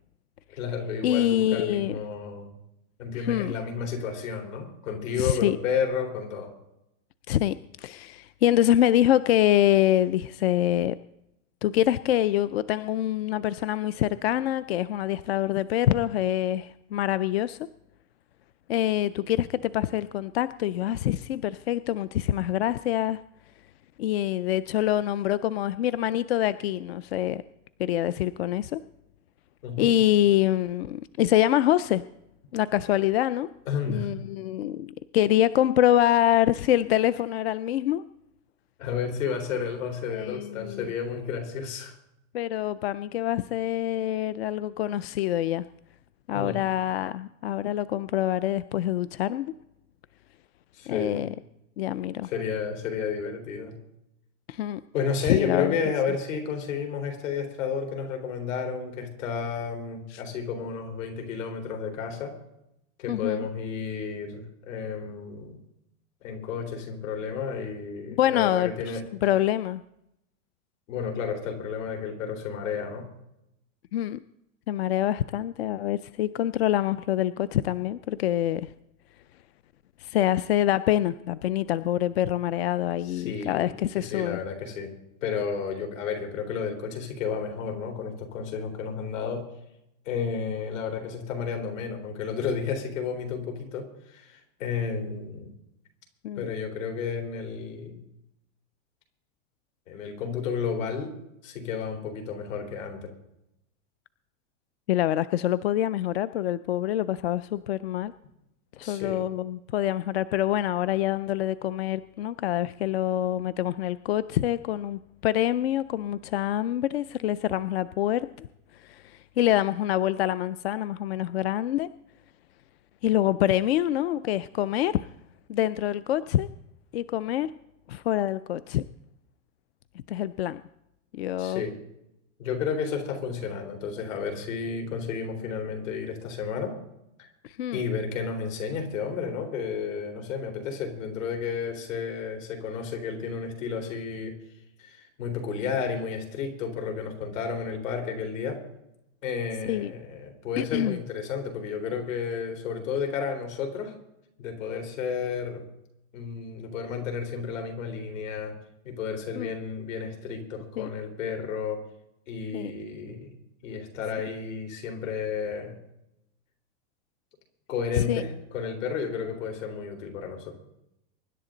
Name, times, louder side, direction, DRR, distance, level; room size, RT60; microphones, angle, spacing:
voice 1, 0.5-2.5 3.0-6.5 29.6-29.9 33.7-34.1 38.8-41.9 46.3-46.6 50.7-51.2 52.2-53.8 54.9-62.4 63.0-65.6 66.2-69.0 70.9-73.1 83.0-83.7 84.0-84.9 85.2-89.5 90.1-95.5 96.4-98.0 99.9-101.1 101.4-103.1 108.8-109.2 131.4-131.8 132.4-136.8 137.7-144.4 144.8-148.6 149.2-153.9 154.4-155.6 156.1-158.6 158.8-161.9 162.3-163.3 163.6-165.8 167.7-170.6, left 6 dB, 75° left, 4 dB, 4.2 m, -32 dB
voice 2, 1.0-1.9 3.1-3.5 5.2-5.6 7.3-11.0 11.6-17.6 18.7-23.2 24.0-27.4 27.8-28.8 29.8-32.0 32.5-33.5 33.9-38.0 40.1-40.9 42.3-45.7 46.3-49.5 50.9-51.3 51.8-52.3 54.5-54.8 55.2-55.8 60.1-60.2 63.1-63.4 68.2-69.8 73.9-74.2 74.7-78.7 80.0-84.4 96.2-96.5 104.9-108.1 108.8-118.5 118.7-121.9 123.0-125.1 125.5-126.5 126.9-127.5 127.9-128.9 130.1-130.6 131.1-131.6 137.4-137.8 149.7-149.9 150.6-151.0 159.4-159.5 160.8-160.9 162.5-162.7 168.0-168.2, left 12 dB, 55° left, 16 dB, 0.4 m, -25 dB
24.0 x 11.0 x 3.9 m, 0.83 s
supercardioid pair, 175°, 39 cm